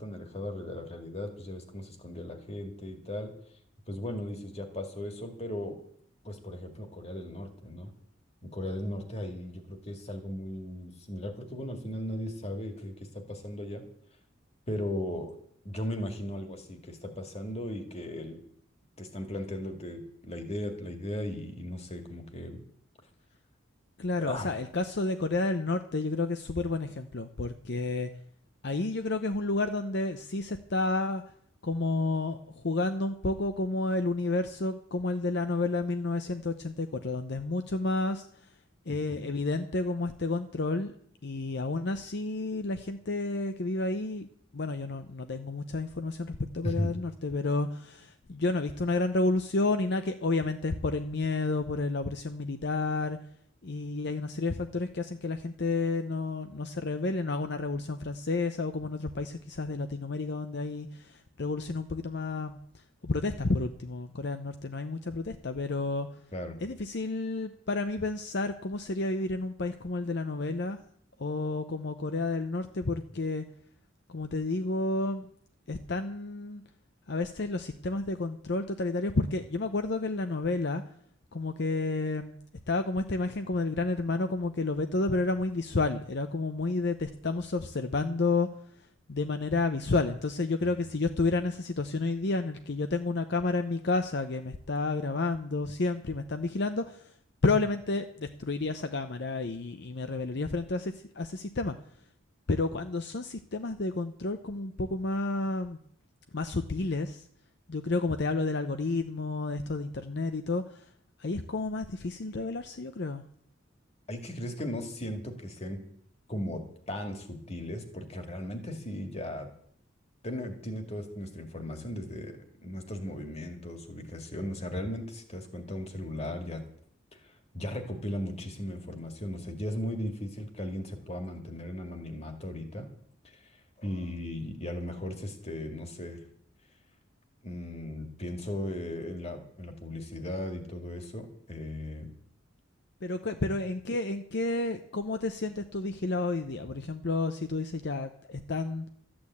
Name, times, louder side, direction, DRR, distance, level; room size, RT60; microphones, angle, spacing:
voice 1, 0.0-3.3 3.9-5.8 6.2-7.9 8.4-13.8 14.7-15.3 15.6-18.4 19.0-22.6 24.2-24.5 38.9-39.3 46.6-46.9 66.3-66.6 90.6-90.7 114.1-115.8 116.3-119.5 120.2-126.6 127.1-127.2 127.5-132.9 133.4-133.5 133.8-136.2 137.4-142.1, left 1 dB, 35° left, 6 dB, 2.1 m, -37 dB
voice 2, 24.0-28.1 28.6-31.2 31.6-38.3 38.9-40.9 41.2-44.3 44.5-53.2 53.6-62.6 63.0-66.1 66.6-70.8 71.2-73.4 74.1-75.3 75.7-76.6 77.1-80.8 81.3-82.3 82.7-88.5 89.1-97.1 97.4-101.8 102.5-105.8 106.3-107.2 107.7-110.8 111.2-113.2 143.0-148.8, left 3 dB, 60° left, 8 dB, 0.7 m, -31 dB
13.5 x 8.8 x 8.5 m, 0.65 s
head